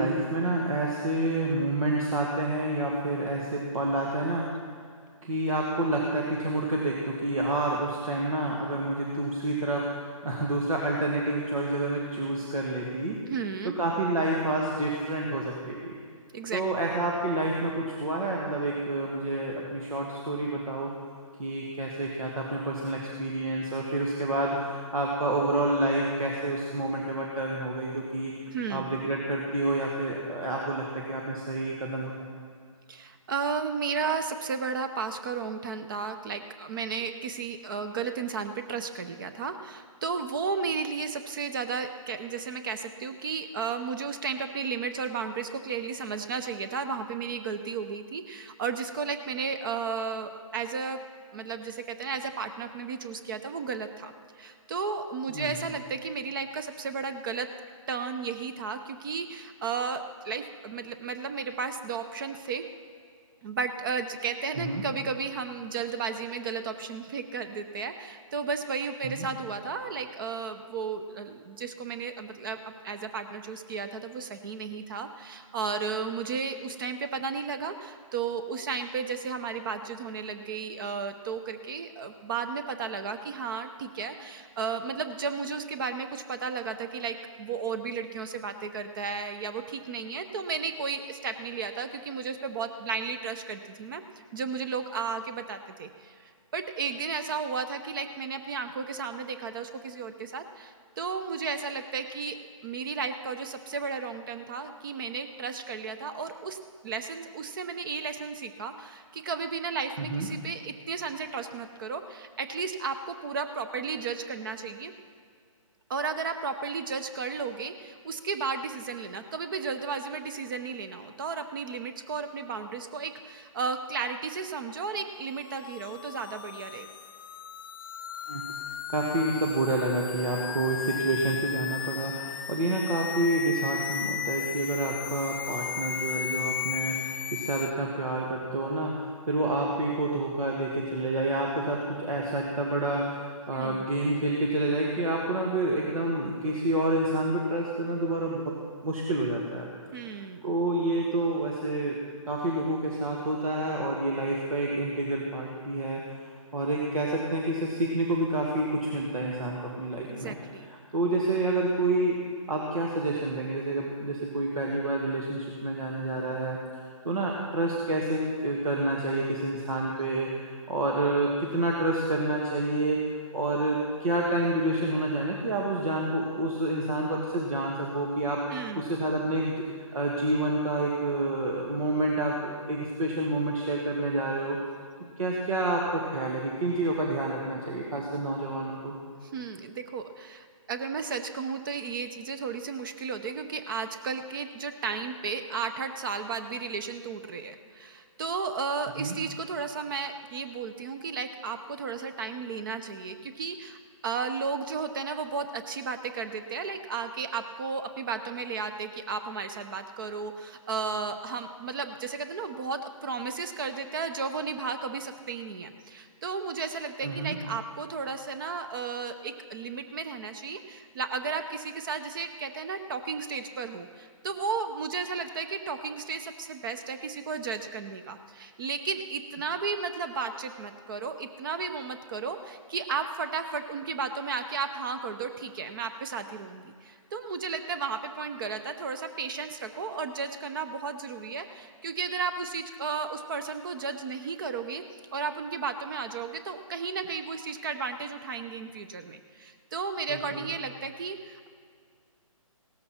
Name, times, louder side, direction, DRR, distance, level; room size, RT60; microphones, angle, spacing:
voice 1, 0.0-4.5 5.2-13.2 13.6-16.0 16.5-20.9 21.4-28.3 28.7-32.3 55.3-55.6 64.6-64.8 69.0-69.3 110.0-110.3 128.3-128.4 128.9-148.4 148.8-149.7 150.0-150.1 150.4-152.0 152.3-156.2 156.5-160.4 160.7-162.2 162.5-173.1 173.3-184.6 185.2-188.9 199.0-199.2 217.0-217.4 250.1-250.5, right 2 dB, 80° right, -2 dB, 2.1 m, -28 dB
voice 2, 13.3-13.8 16.3-16.6 28.5-28.8 32.9-51.0 51.3-57.5 57.9-62.6 63.4-102.4 102.6-106.6 106.8-114.9 115.9-126.9 143.5-143.9 149.9-150.5 160.1-160.7 178.5-178.8 189.2-244.8 245.1-251.5, right 5 dB, 40° right, 9 dB, 0.8 m, -34 dB
sound 1, 125.4-137.7, left 8 dB, 40° left, 0.5 m, -35 dB
17.0 x 13.5 x 4.4 m, 2.1 s
hypercardioid pair, 150°, 18 cm